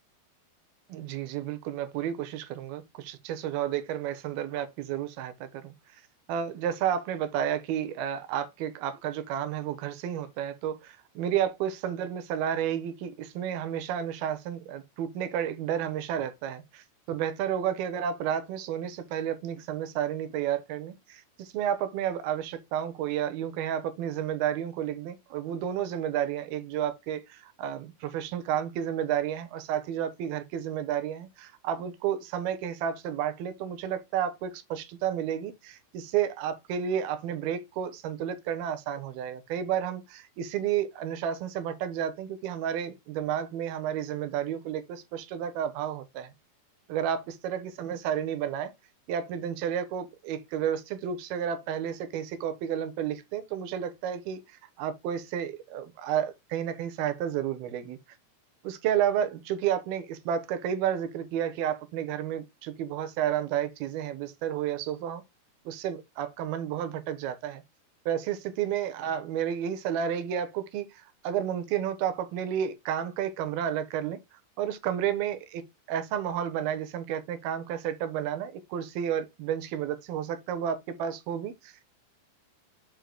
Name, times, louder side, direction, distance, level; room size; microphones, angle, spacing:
voice 1, 0.9-5.7 6.3-46.3 46.9-48.7 49.1-58.0 58.6-65.2 65.7-67.6 68.1-74.2 74.6-81.8, right 9 dB, 85° right, 2.9 m, -31 dB
9.3 x 6.5 x 2.2 m
omnidirectional pair, 4.4 m